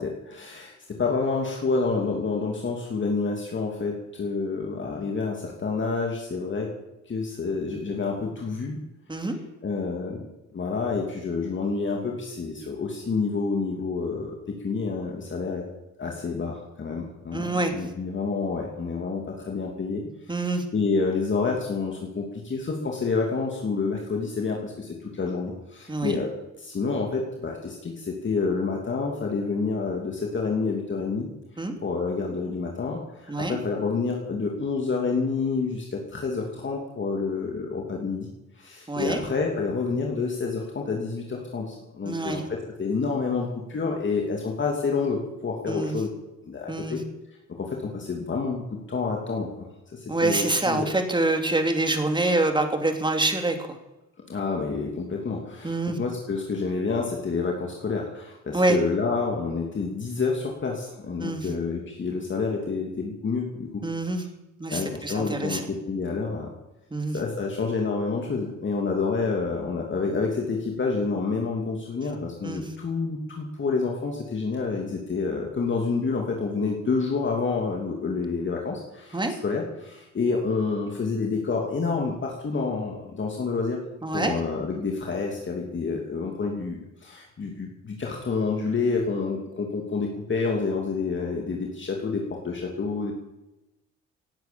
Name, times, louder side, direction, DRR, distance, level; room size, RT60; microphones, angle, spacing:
voice 1, 0.0-6.7 7.1-8.8 9.2-9.3 9.6-10.2 10.5-15.6 16.0-26.3 26.6-31.3 31.5-38.3 38.6-46.1 46.5-47.0 47.6-51.0 54.3-63.8 64.7-66.5 67.1-83.8 84.1-93.1, left 4 dB, 40° left, 0 dB, 2.8 m, -28 dB
voice 2, 17.3-17.7 20.3-20.6 25.9-26.2 31.6-31.7 33.3-33.6 38.9-39.2 42.0-42.4 45.7-46.0 46.7-47.0 50.1-53.8 55.6-56.0 58.5-58.8 61.2-61.5 63.8-64.2 64.6-65.6 66.9-67.2 72.4-72.6 79.1-79.3 84.0-84.3, right 2 dB, 15° right, 5 dB, 3.0 m, -26 dB
18.0 x 10.5 x 7.0 m, 0.97 s
cardioid pair, 90°, 30 cm